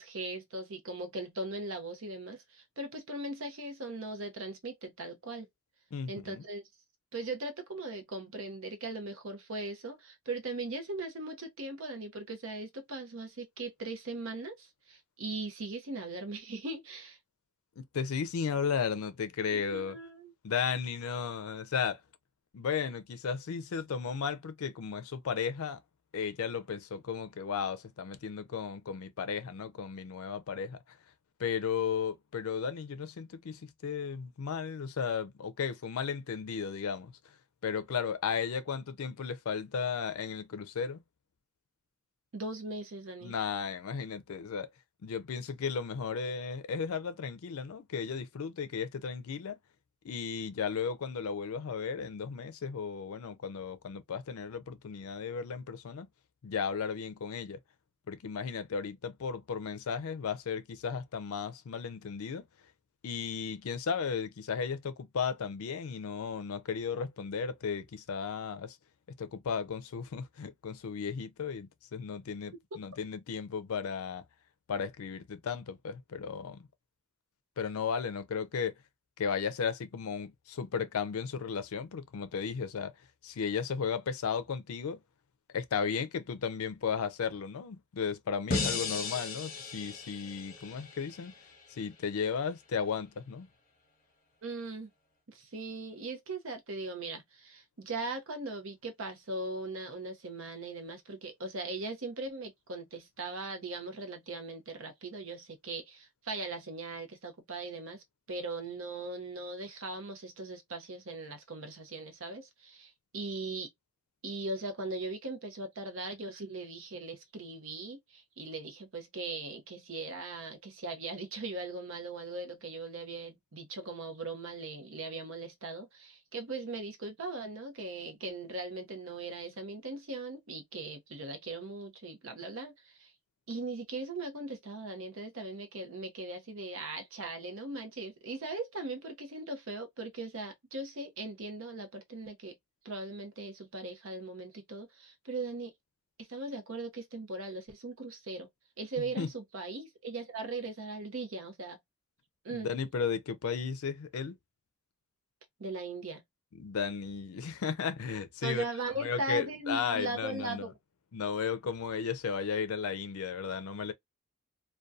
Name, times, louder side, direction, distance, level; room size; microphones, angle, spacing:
voice 1, 0.0-5.5 6.1-6.6 7.1-17.2 19.5-20.3 42.3-43.3 72.7-72.8 94.4-94.9 95.3-113.7 114.2-133.1 133.5-142.6 142.8-145.7 146.2-148.5 148.8-151.8 152.4-152.7 155.6-156.2 158.4-160.7, right 2 dB, 65° right, 0.7 m, -39 dB
voice 2, 5.9-6.4 17.8-20.0 20.4-22.0 22.5-25.8 26.1-30.8 31.4-37.1 37.6-41.0 43.2-44.7 45.0-49.6 50.0-56.1 56.4-57.6 58.1-62.4 63.0-68.8 69.2-74.2 74.7-76.7 77.6-78.7 79.2-82.9 83.2-85.0 85.5-91.3 91.7-93.5 149.2-149.3 152.5-154.4 156.6-158.6 159.0-160.7 161.1-163.9, left 6 dB, 80° left, 0.4 m, -34 dB
sound 1, 88.5-91.6, left 4 dB, 40° left, 0.8 m, -36 dB
2.6 x 2.2 x 2.2 m
head